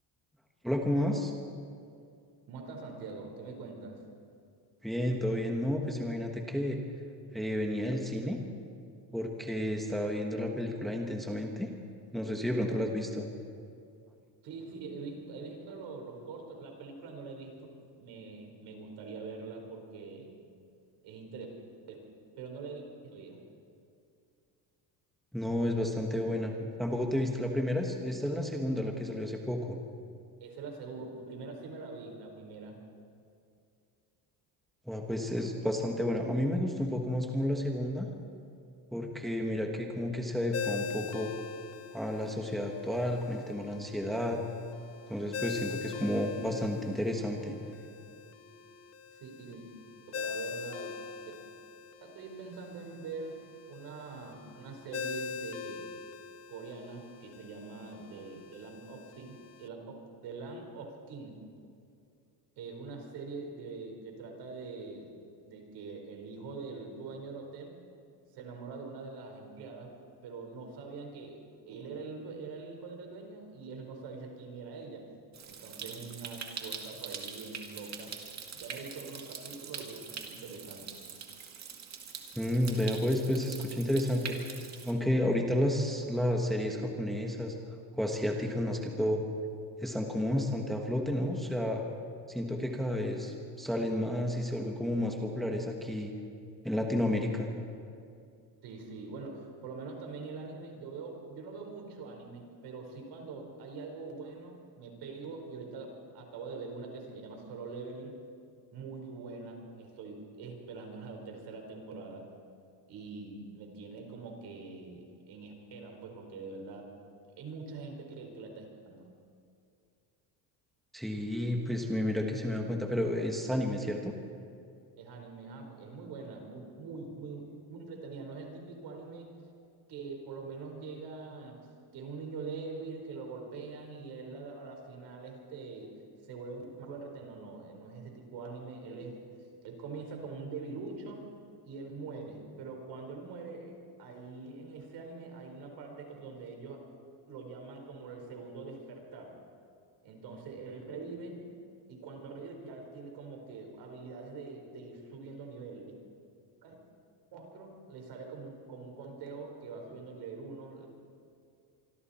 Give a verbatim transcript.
Hola, ¿cómo vas? ¿Cómo estás, Santiago? ¿Qué me cuentas? Bien, todo bien. No, pues imagínate que eh, venía del cine porque estaba viendo la película Intensamente. No sé si de pronto la has visto. Sí, sí, he visto, he visto lo- los cortos. La película no la he visto. Me, me gustaría verla porque es interesante, pero no la he visto todavía. No, es bastante buena. ¿Tampoco te viste la primera? Es- Esta es la segunda, la que salió hace poco. Esa es la segunda. La primera sí me la vi, la primera. Ah, pues es bastante buena. A mí me gustó un poco más como la segunda porque mira que como que se adecua un poco a la sociedad actual con el tema de la ansiedad. Entonces, pues siento que es como bastante interesante. Sí, para verla. Yo estoy pensando en ver una, una serie de coreana que se llama The, The Land of Sin, The Land of, The Land of King. Es una serie de, que trata de, de que el hijo del dueño del hotel se enamora de una de las empleadas, pero no sabían que él era el, due- era el hijo del dueño y él no sabía quién era ella. Entonces una cosa por ahí bien loca. Ya me he visto algunos capítulos y es interesante. Mm, vea, pues, pues se escucha interesante. Aunque ahorita las, las series japonesas o asiáticas más que todo están como bastante a flote, ¿no? O sea, siento que cada vez salen más y se vuelven como más populares aquí en Latinoamérica. Sí, sí, bueno, por lo menos también el anime, yo veo, yo no veo mucho anime, pero sí cuando hay algo bueno, me pego y ahorita acabo de ver una que se llama Solo Leveling, muy buena, estoy esperando la tercera temporada y me tiene como que en espera, pues porque de verdad hay mucha gente que, que la está esperando. Sí, pues me mira que se me da cuenta, pero es anime, ¿cierto? Es anime, ajá, es muy buena, muy, muy, muy, muy entretenida, no es el típico anime que por lo menos llega, que es un niño débil, que lo golpean y él a la, a la final este, se vuelve más fuerte. No, no, él no es ese tipo de anime. Él es, él comienza como un debilucho y él muere. Pero cuando él muere, ahí en ese anime hay una parte co- donde ellos lo llaman como el segundo despertar. Entonces él revive y cuando revive ya él tiene como que habilidades de, de ir subiendo niveles monstruo, le sale como un, como un conteo que va subiendo nivel uno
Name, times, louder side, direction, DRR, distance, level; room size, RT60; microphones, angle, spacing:
voice 1, 0.6-1.3 4.8-6.8 7.3-8.4 9.1-11.7 12.1-13.3 25.3-29.8 34.9-38.1 38.9-41.3 41.9-44.4 45.1-47.6 82.4-84.4 84.8-87.5 88.0-89.2 89.8-91.8 92.3-96.1 96.6-97.5 120.9-124.1, left 1 dB, ahead, 1 dB, 1.3 m, -31 dB
voice 2, 2.5-4.0 14.4-17.7 18.0-20.3 21.0-21.5 21.9-22.0 22.4-23.4 30.4-32.8 49.1-49.6 50.1-51.0 51.2-51.4 52.0-55.8 56.5-61.4 62.6-65.2 65.4-67.8 68.3-70.0 70.2-75.1 75.4-78.1 78.5-80.8 98.6-108.2 108.7-112.3 112.9-116.8 117.4-119.0 125.0-129.3 129.9-131.6 131.9-135.9 136.2-139.2 139.6-141.2 141.6-146.9 147.3-149.4 150.0-151.3 151.9-155.9 156.6-156.8 157.3-160.9, right 4 dB, 70° right, 2 dB, 4.7 m, -44 dB
Ringtone, 40.5-59.7, left 6 dB, 35° left, 0.8 m, -43 dB
Stream, 75.3-84.9, right 6 dB, 40° right, 2.1 m, -44 dB
25.5 x 25.0 x 4.4 m, 2.4 s
cardioid pair, 175°, 42 cm